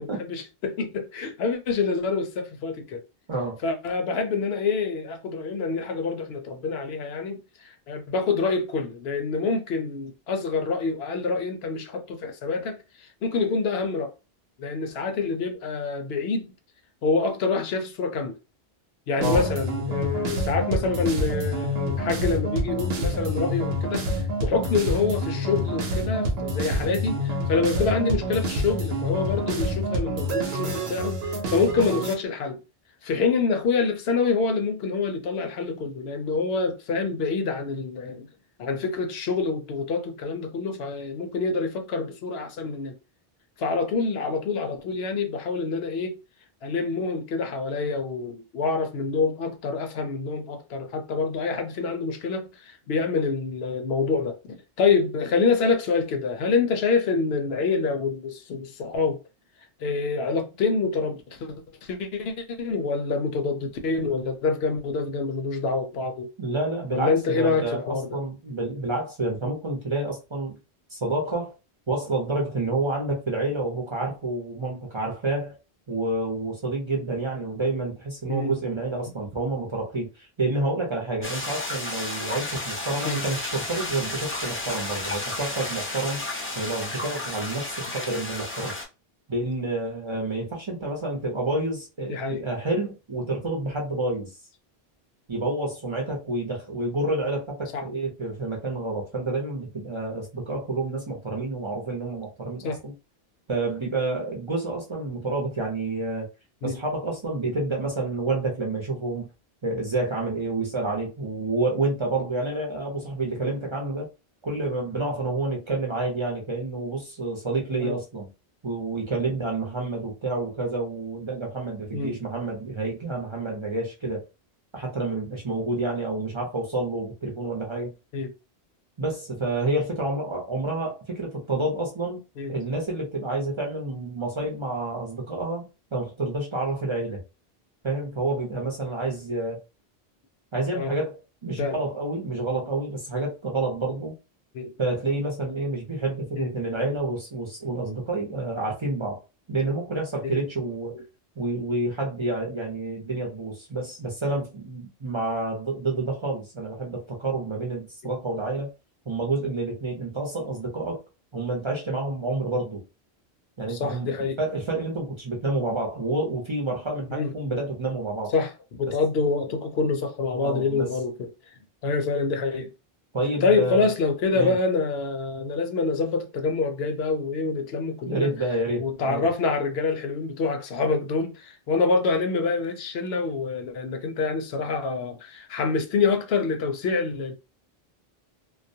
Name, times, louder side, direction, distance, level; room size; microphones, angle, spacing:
voice 1, 0.0-3.0 3.6-7.4 7.9-14.1 14.6-16.5 17.0-18.4 19.1-24.1 24.4-31.2 31.5-32.6 33.0-38.3 38.6-43.0 43.6-46.2 46.6-59.2 59.8-61.6 61.8-66.3 66.9-68.2 78.3-78.5 82.9-83.2 92.1-92.4 97.7-97.8 102.6-102.8 106.6-106.8 117.8-118.0 121.9-122.2 128.1-128.3 132.4-132.5 140.8-140.9 141.6-141.8 144.5-144.7 146.4-146.5 150.2-150.4 150.9-151.0 163.7-164.4 167.1-167.3 168.3-171.3 171.8-172.7 173.4-178.3 178.8-187.3, left 4 dB, 80° left, 0.8 m, -26 dB
voice 2, 19.2-19.5 66.4-70.5 70.9-71.5 71.9-75.5 75.9-86.2 86.6-88.7 89.3-94.3 95.3-102.9 103.5-106.3 106.6-109.3 109.6-114.1 114.4-118.3 118.6-124.2 124.7-127.9 129.0-132.2 132.5-137.2 137.8-139.6 140.5-144.1 144.8-149.2 149.5-150.9 151.4-158.7 159.1-161.0 161.3-162.8 163.6-164.1 164.4-168.3 168.9-169.0 170.4-170.9 173.1-173.9 174.3-174.6 178.1-179.3, right 2 dB, 35° right, 0.6 m, -29 dB
sound 1, 19.2-32.1, equal, 80° right, 0.9 m, -27 dB
sound 2, 81.2-88.8, left 2 dB, 20° left, 0.4 m, -32 dB
2.3 x 2.1 x 2.6 m
omnidirectional pair, 1.0 m